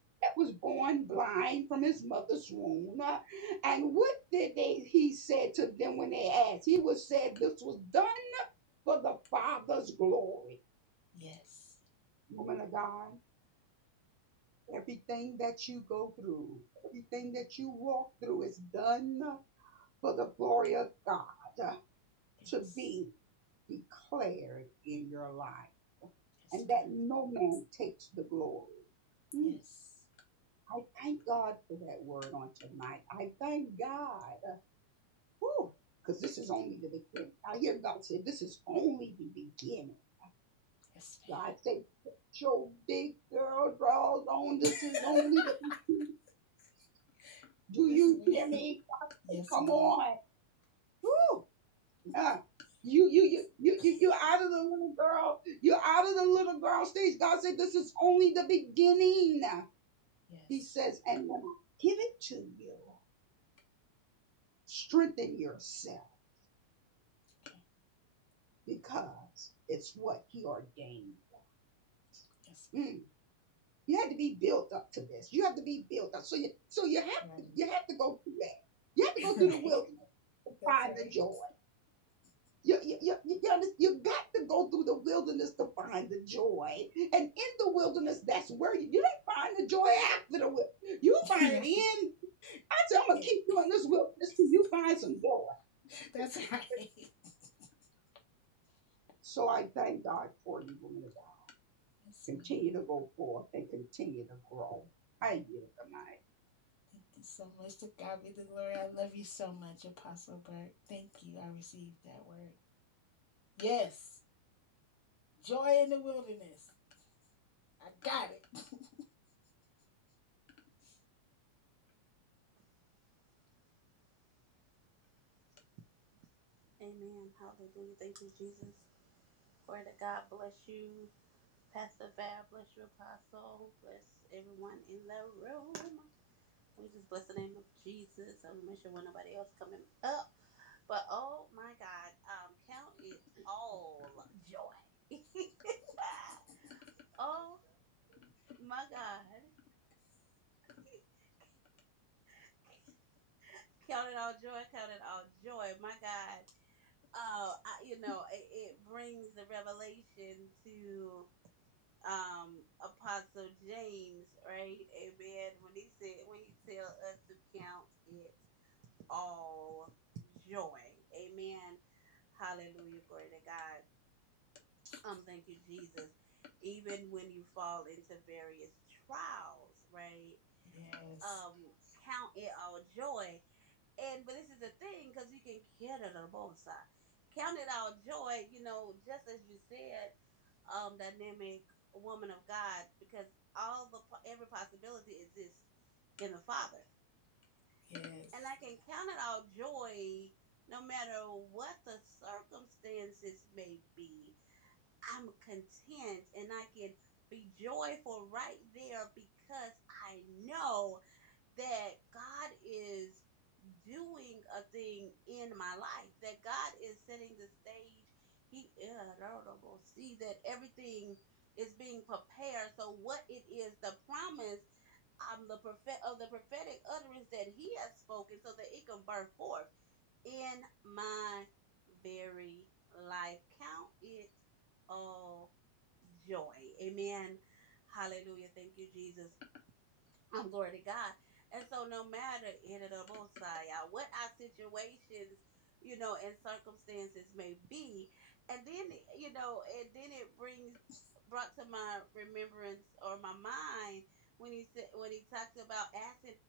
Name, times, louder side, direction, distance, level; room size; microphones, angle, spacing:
voice 1, 0.2-8.4 8.9-10.6 12.3-13.2 14.7-16.6 16.9-19.4 20.0-21.8 22.5-23.1 23.7-25.7 26.5-28.8 29.3-29.6 30.7-34.6 35.4-35.7 36.0-39.9 41.3-41.8 42.3-46.1 47.7-48.8 49.3-50.2 51.0-51.4 52.1-52.4 52.8-59.6 60.5-61.5 61.8-63.0 64.7-66.1 68.7-71.1 72.1-72.2 72.7-73.1 73.9-78.6 79.0-79.8 80.7-81.5 82.6-92.1 92.7-95.5 99.2-101.3 102.3-104.8 105.2-106.2, right 7 dB, 65° right, 1.5 m, -33 dB
voice 2, 11.1-11.7 22.4-22.5 26.5-26.6 29.4-29.5 40.9-41.5 44.6-45.5 47.2-47.5 47.9-48.4 49.2-49.8 52.0-52.1 60.3-60.5 67.4-67.6 72.4-72.7 77.2-77.5 79.2-79.6 80.6-81.1 91.2-91.7 92.4-92.6 93.1-93.3 95.9-97.1 102.1-102.5 106.9-112.5 113.6-114.1 115.4-116.6 117.8-118.9 146.6-146.8 148.5-148.6 174.9-175.0 180.7-181.4 197.9-198.3 250.9-251.0, left 8 dB, 60° left, 1.6 m, -40 dB
voice 3, 126.8-128.7 129.7-131.1 131.7-134.0 134.3-136.0 136.8-144.8 145.1-146.8 147.2-147.6 148.6-149.5 150.9-151.0 152.3-152.8 153.4-156.4 156.8-161.3 162.0-167.2 167.5-168.3 169.1-169.9 170.3-171.8 172.0-173.8 175.0-176.1 176.6-180.4 181.2-186.8 187.3-190.1 190.6-191.6 191.9-192.9 193.1-193.3 193.5-195.5 196.2-196.8 198.3-200.3 200.7-204.7 205.0-206.9 207.3-213.2 213.6-218.0 218.5-221.2 221.6-224.6 224.8-229.6 230.2-231.5 231.9-232.6 232.9-234.3 234.9-235.5 236.0-239.3 240.3-245.4 245.8-250.8 251.3-254.0 254.4-256.3, right 7 dB, 85° right, 1.3 m, -47 dB
5.9 x 2.1 x 4.1 m
omnidirectional pair, 3.3 m